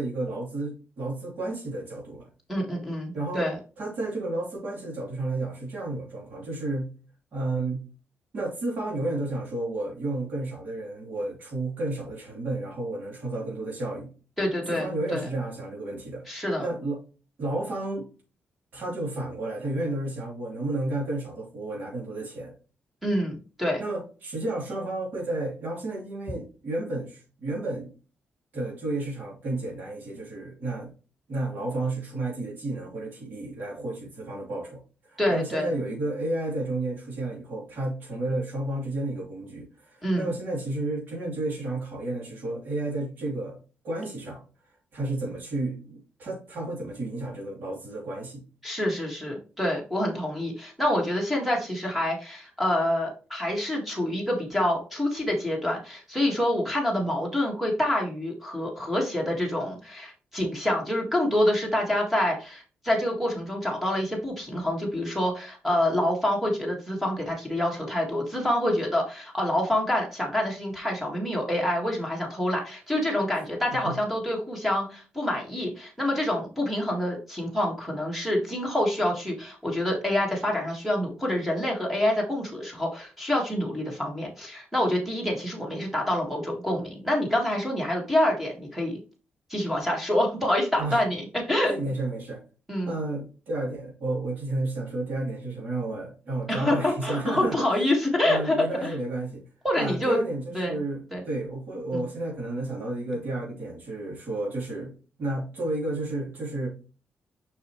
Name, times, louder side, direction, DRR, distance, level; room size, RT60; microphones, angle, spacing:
voice 1, 0.0-2.3 3.1-3.4 3.8-6.9 7.3-7.8 8.3-14.1 14.7-16.2 16.6-17.0 17.4-18.1 18.7-22.5 23.8-27.9 28.5-30.9 31.3-43.6 43.8-44.4 44.9-48.4 73.3-73.4 73.7-74.0 90.8-91.0 91.6-92.4 92.9-97.7 98.2-99.4 99.7-106.7, right 2 dB, 55° right, -3 dB, 2.9 m, -32 dB
voice 2, 2.5-3.6 14.4-15.3 16.3-16.7 23.0-23.8 35.2-35.7 40.0-40.3 48.6-89.0 89.5-91.7 92.7-92.9 96.5-98.9 99.6-100.2 100.5-100.8 101.1-101.2 101.9-102.0, left 1 dB, 5° right, 0 dB, 1.7 m, -27 dB
6.6 x 5.5 x 3.0 m, 0.35 s
wide cardioid pair, 155°, 4 cm